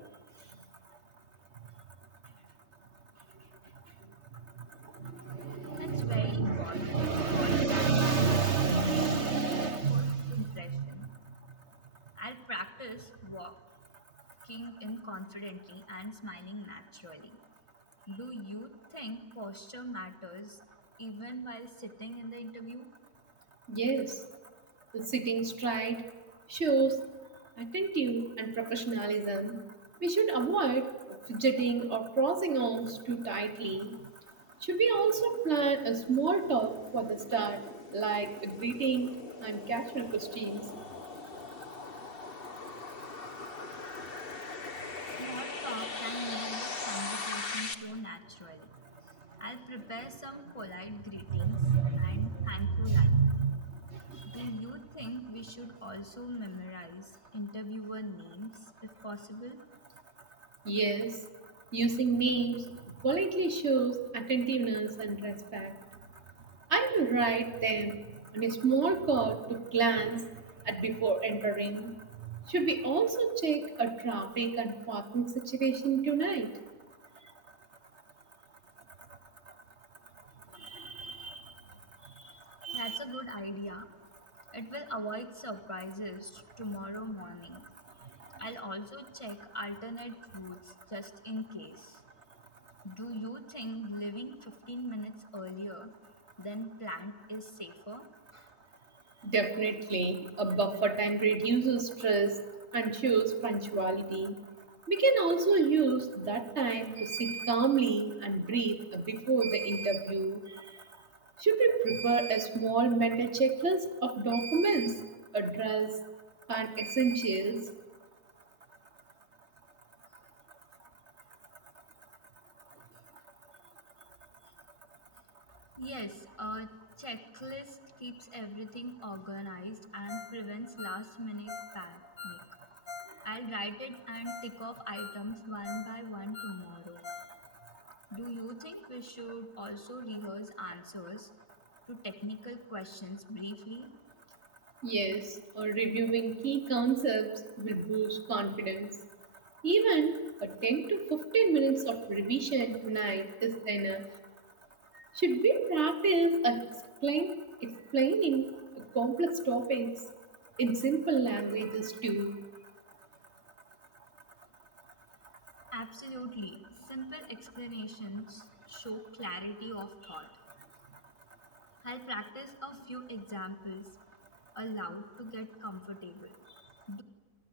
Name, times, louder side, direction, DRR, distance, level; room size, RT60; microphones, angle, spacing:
voice 1, 5.0-10.8 23.7-24.1 24.9-26.0 26.5-27.0 27.6-29.6 30.0-30.9 31.3-34.0 34.7-37.6 37.9-40.7 51.3-52.5 52.9-53.6 53.9-54.5 60.6-61.2 61.7-62.6 63.0-65.7 66.7-68.0 68.3-70.2 70.7-71.9 72.5-76.5 80.6-81.4 82.6-83.0 99.2-102.4 102.7-104.3 104.9-110.4 111.4-115.0 115.3-116.0 116.5-117.7 144.8-148.9 149.6-154.1 155.1-156.6 157.0-158.5 158.8-159.9 160.6-162.3, right 4 dB, 45° right, 9 dB, 1.6 m, -29 dB
voice 2, 5.8-6.9 7.2-8.1 9.1-9.3 9.9-11.1 12.1-13.5 14.4-17.4 18.1-20.6 21.0-22.9 45.2-48.7 49.4-51.6 52.0-53.2 54.1-59.6 80.5-80.6 82.0-82.5 82.7-83.9 84.5-87.6 88.4-92.0 92.8-95.9 96.4-98.1 98.3-98.5 125.8-132.4 133.2-137.3 138.1-141.3 141.9-143.9 165.7-170.4 171.8-173.9 174.5-177.0, equal, 20° left, 5 dB, 1.6 m, -41 dB
sound 1, 34.5-47.7, left 3 dB, 40° left, 1.8 m, -41 dB
Ringtone, 130.1-130.4 130.6-133.1 133.4-133.5 134.0-134.1 134.3-134.5 134.8-135.9 136.2-137.3 137.6-137.7 138.1-138.2, left 5 dB, 60° left, 2.9 m, -45 dB
29.5 x 24.5 x 7.8 m, 1.4 s
omnidirectional pair, 1.6 m